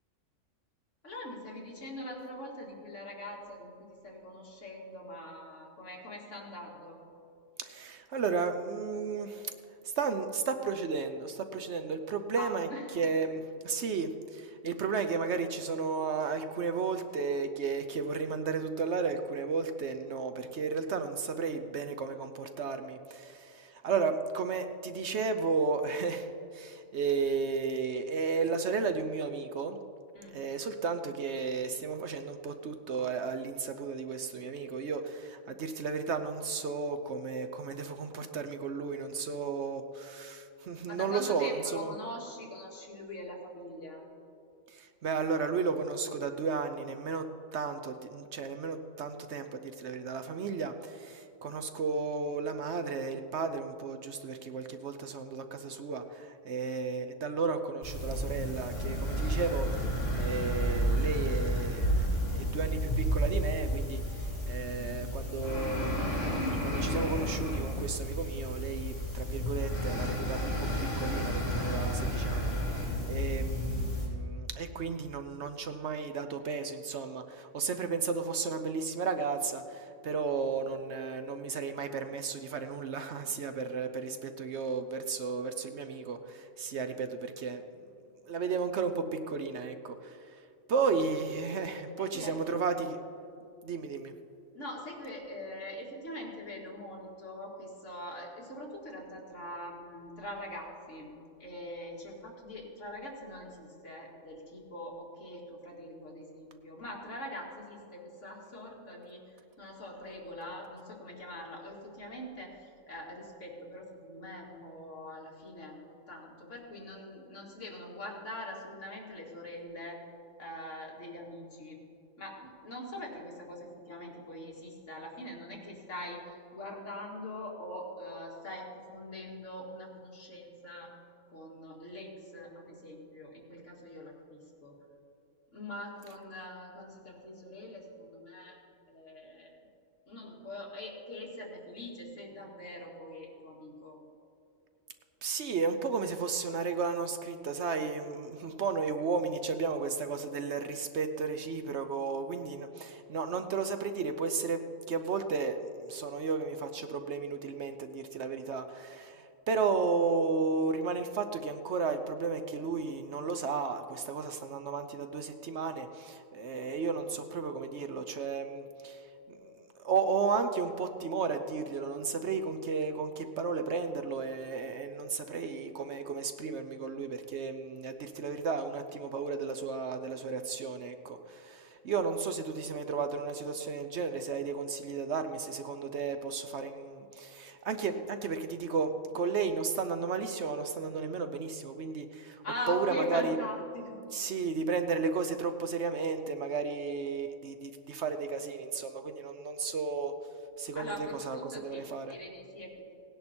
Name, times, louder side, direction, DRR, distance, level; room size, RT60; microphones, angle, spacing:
voice 1, 1.0-7.0 12.3-13.1 30.1-30.4 40.9-44.1 90.9-91.1 92.0-92.4 94.5-101.1 101.4-115.8 116.1-120.0 120.4-121.8 122.2-130.9 131.3-134.7 135.5-138.6 138.9-139.6 140.1-144.0 192.4-194.0 200.7-201.8 202.1-202.9, left 1 dB, 65° left, -2 dB, 2.5 m, -43 dB
voice 2, 7.6-9.5 9.8-12.7 12.9-29.8 30.3-41.9 44.7-66.2 66.6-87.9 88.3-93.0 93.6-94.1 145.2-169.5 169.8-193.4 194.1-200.1 200.6-202.1, right 5 dB, 60° right, 8 dB, 0.9 m, -33 dB
sound 1, 57.8-74.1, equal, 40° left, 4.1 m, -31 dB
17.5 x 10.5 x 4.3 m, 2.6 s
omnidirectional pair, 1.4 m